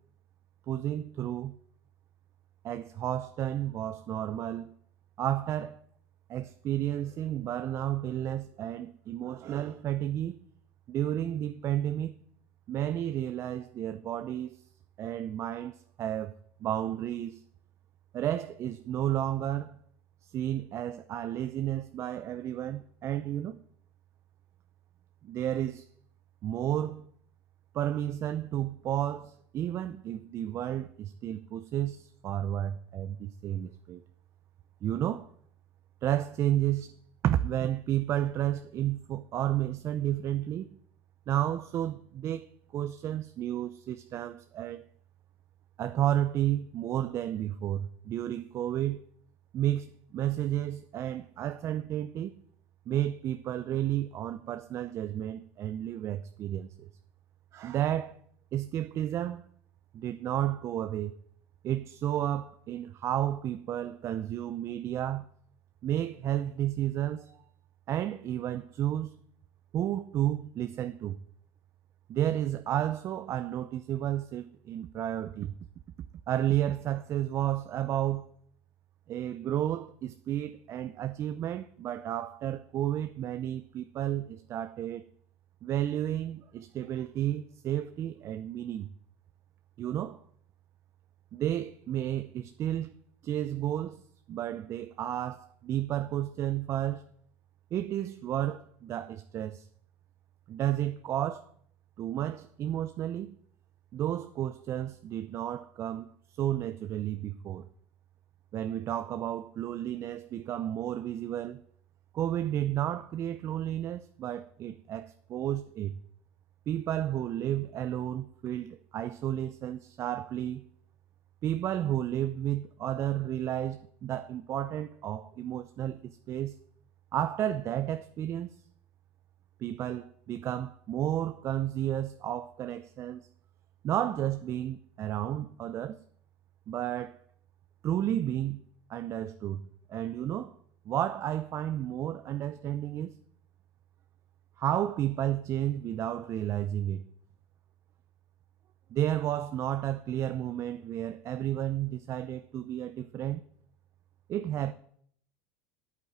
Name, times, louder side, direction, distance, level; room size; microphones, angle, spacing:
voice 1, 0.7-1.6 2.6-4.7 5.2-5.8 6.3-10.4 10.9-12.1 12.7-14.6 15.0-16.3 16.6-17.4 18.1-19.8 20.2-23.6 25.2-25.9 26.4-27.1 27.7-34.0 34.8-35.3 36.0-37.0 37.2-40.8 41.3-42.5 42.7-44.8 45.8-49.0 49.5-52.4 52.9-56.9 57.5-58.2 58.5-59.5 59.9-61.2 61.6-65.3 65.8-67.4 67.9-69.2 69.7-71.2 72.1-75.5 76.3-78.3 79.1-85.0 85.6-88.9 89.8-90.2 91.3-92.9 93.2-94.0 94.3-97.1 97.7-99.7 100.5-101.5 102.0-103.4 103.9-106.1 106.4-107.7 108.5-111.6 112.1-116.0 116.7-120.7 121.4-126.6 127.1-128.6 129.6-133.3 133.8-136.0 136.7-137.2 137.8-138.6 138.9-140.6 140.9-143.2 144.6-147.1 148.9-153.4 154.3-154.7, right 12 dB, 45° right, 0.6 m, -32 dB
8.7 x 8.4 x 7.8 m
hypercardioid pair, 95°, 7 cm